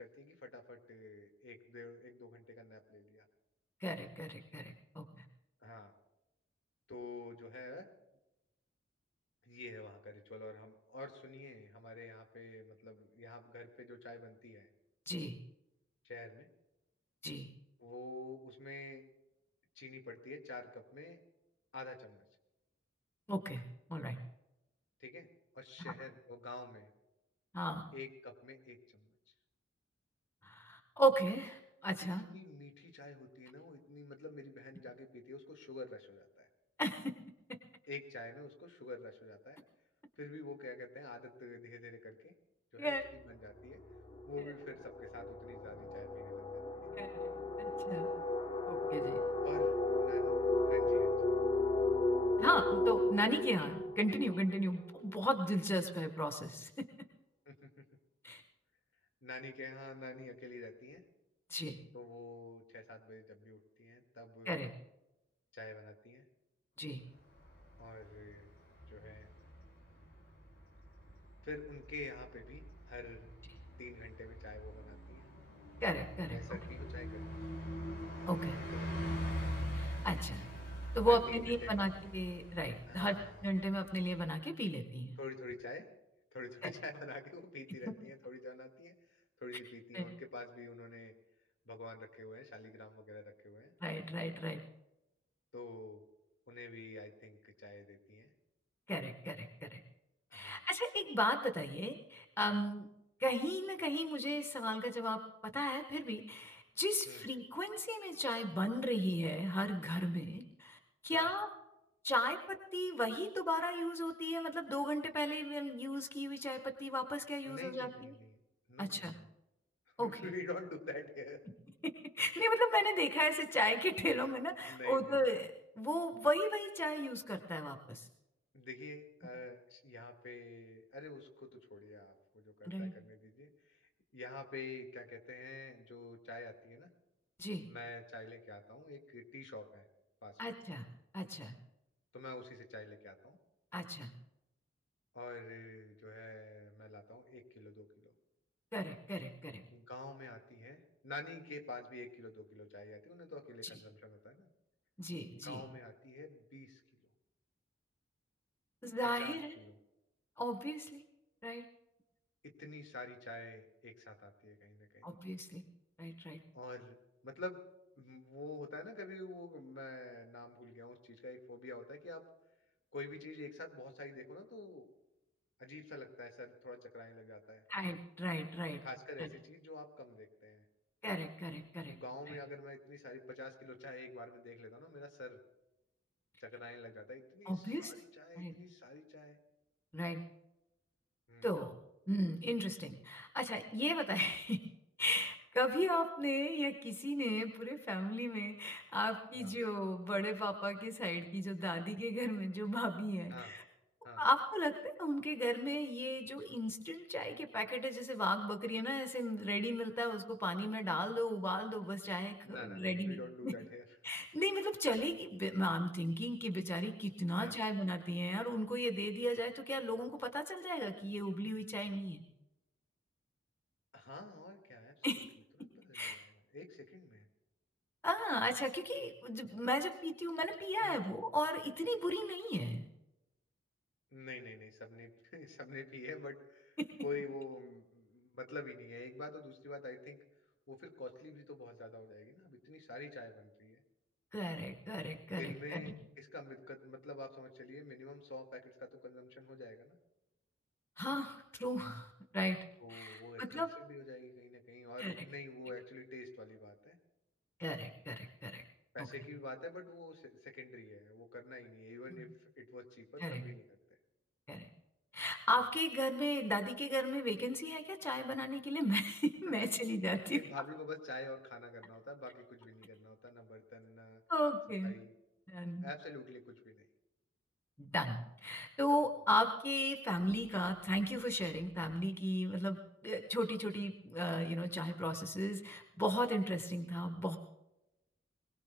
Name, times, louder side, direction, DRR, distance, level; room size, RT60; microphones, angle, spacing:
voice 1, 0.0-3.2 5.6-5.9 6.9-7.9 9.4-14.7 16.0-16.5 17.8-19.0 19.8-21.2 21.7-22.2 25.0-25.3 25.5-26.9 27.9-29.1 32.0-36.5 37.9-39.6 40.2-42.3 42.7-43.8 44.3-46.9 49.4-51.2 57.5-57.8 59.2-61.0 61.9-64.5 65.5-66.2 67.8-68.5 68.9-69.3 71.4-73.3 73.8-75.3 76.3-77.5 78.7-79.3 81.0-81.9 82.9-83.5 85.2-85.9 86.3-88.9 89.4-91.1 91.7-93.7 95.5-96.0 96.5-98.3 100.3-100.6 102.5-102.6 107.1-107.2 111.1-111.3 117.5-118.4 118.7-119.3 120.0-121.4 124.7-125.3 128.5-133.5 134.1-136.9 137.6-139.8 140.2-140.6 142.1-143.4 145.1-148.1 149.7-154.5 155.3-156.8 159.0-159.8 162.4-165.2 166.5-167.0 167.2-167.6 168.0-172.2 172.9-174.9 175.6-177.6 178.8-180.6 181.9-185.4 186.4-189.4 191.3-191.5 199.3-199.5 203.3-203.5 204.0-204.2 212.4-213.8 217.4-217.6 223.9-225.2 225.6-227.3 230.8-231.0 234.1-240.2 240.7-243.8 245.3-250.0 252.8-257.0 258.9-263.8 270.3-274.2 274.8-275.1 275.8-276.8, left 2 dB, 85° left, 6 dB, 2.2 m, -48 dB
voice 2, 3.8-5.3 15.1-15.4 17.2-17.5 23.3-23.6 23.9-24.2 25.8-25.9 27.5-27.9 30.4-32.2 36.8-37.1 37.5-37.6 42.8-43.0 47.0-47.1 47.6-48.1 48.7-49.2 52.4-56.9 58.2-58.4 61.5-61.8 64.5-64.7 66.8-67.0 75.8-76.6 78.3-78.6 79.7-80.5 80.9-83.2 83.4-85.2 89.9-90.1 93.8-94.6 98.9-99.8 100.3-102.9 103.2-110.8 111.0-111.5 112.0-118.1 118.8-119.1 120.0-120.3 121.8-125.5 125.8-128.1 132.6-132.9 137.4-137.7 140.4-140.9 141.1-141.6 143.7-144.1 148.7-149.6 155.0-155.6 158.8-159.5 160.4-161.0 161.4-161.6 165.0-165.6 166.0-166.4 177.7-178.8 179.2-179.3 181.0-182.0 187.5-187.9 188.4-188.6 189.9-190.2 191.4-191.8 192.1-194.6 195.0-203.6 204.2-213.5 214.0-222.2 225.0-225.2 225.6-225.7 225.9-226.2 228.0-232.9 236.8-236.9 244.3-246.0 251.0-252.6 252.9-253.7 255.0-255.1 257.6-258.6 262.2-262.3 263.2-263.4 264.5-264.7 265.1-270.4 274.3-275.0 275.5-275.9 277.8-282.8 283.0-287.4, equal, 15° left, 6 dB, 1.4 m, -36 dB
Malevolent Ambience, 43.0-43.3 43.6-55.2, left 2 dB, 30° left, 1.1 m, -35 dB
Bus, 67.2-84.3, equal, 55° left, 4.4 m, -44 dB
21.5 x 21.5 x 2.3 m, 0.91 s
head